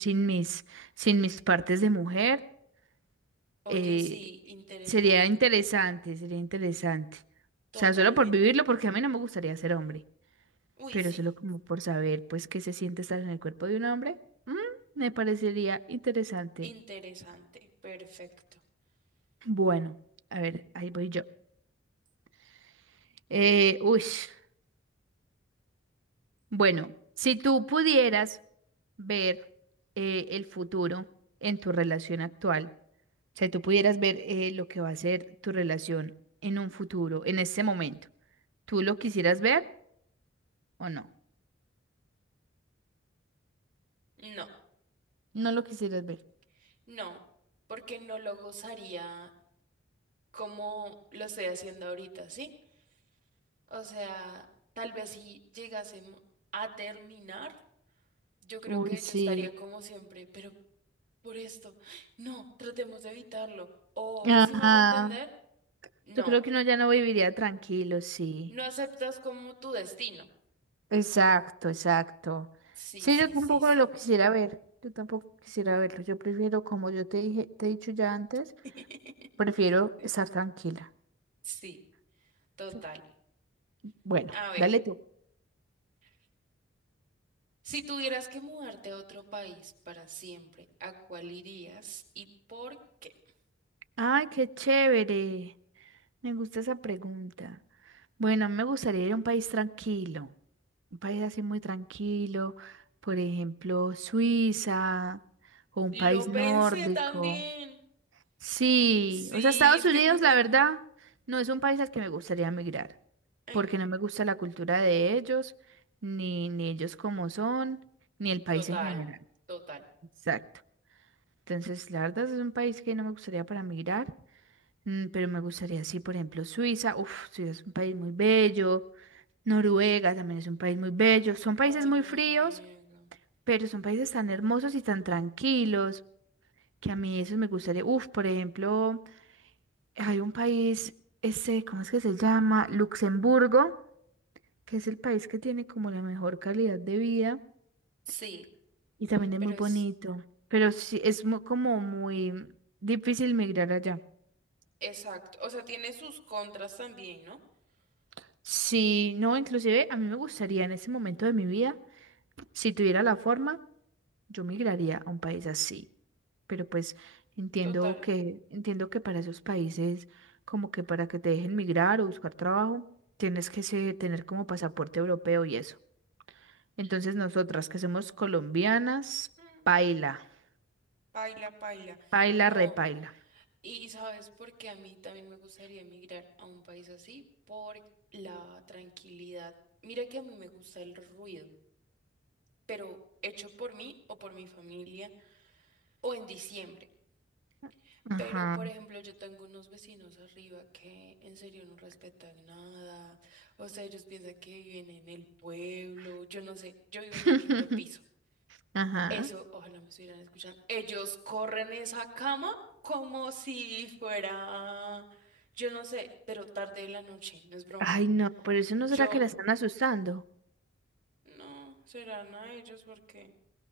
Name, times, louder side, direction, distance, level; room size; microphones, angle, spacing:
voice 1, 0.0-2.4 3.7-4.2 4.9-7.1 7.8-10.0 10.9-14.2 14.5-16.7 19.4-19.9 20.3-21.3 23.3-24.3 26.5-26.9 27.2-28.4 29.0-29.4 30.0-31.1 31.4-32.7 33.4-36.1 36.4-38.0 38.7-39.6 40.8-41.1 45.3-46.2 58.7-59.5 64.2-65.2 66.1-68.5 70.9-72.5 73.0-74.5 74.8-75.2 75.5-78.5 79.4-80.9 84.1-84.9 94.0-95.5 96.2-97.6 98.2-100.3 101.0-102.7 103.1-105.2 105.8-107.4 108.4-110.8 111.3-112.9 113.5-115.5 116.0-117.8 118.2-119.1 120.3-120.4 121.5-124.1 124.9-128.8 129.5-132.6 133.5-136.0 136.8-139.0 140.0-140.9 141.2-143.7 144.7-147.4 149.1-150.2 150.5-152.5 152.8-154.0 158.5-161.8 162.6-163.6 164.3-165.8 166.5-167.1 167.4-170.0 170.5-172.8 173.2-175.7 176.8-179.3 179.7-180.2 182.1-183.1 198.1-198.7 207.1-207.8 208.7-209.3 217.8-220.2, right 4 dB, 80° right, 0.7 m, -28 dB
voice 2, 3.7-5.1 7.7-8.3 10.8-11.2 16.6-17.5 17.8-18.3 44.2-44.5 46.9-47.2 47.7-49.3 50.3-52.5 53.7-54.5 54.8-56.2 56.5-57.5 58.4-60.5 61.2-63.7 64.0-65.3 66.1-66.4 68.5-70.3 72.8-73.6 80.0-80.1 81.4-81.8 82.6-83.0 84.3-84.7 87.6-92.8 105.9-107.8 109.1-110.4 113.5-113.7 118.5-119.0 119.5-119.8 131.6-133.1 148.1-148.4 149.5-149.8 154.8-157.4 167.6-168.0 176.8-176.9 179.4-179.7 181.1-182.0 182.4-182.7 183.4-187.8 188.1-189.5 189.8-191.5 192.7-193.0 193.2-193.9 194.2-195.4 196.0-196.8 197.9-207.3 207.8-207.9 209.1-212.5 212.8-218.0 218.8-219.2 221.3-223.3, right 3 dB, 45° right, 2.4 m, -40 dB
28.0 x 19.5 x 2.3 m
head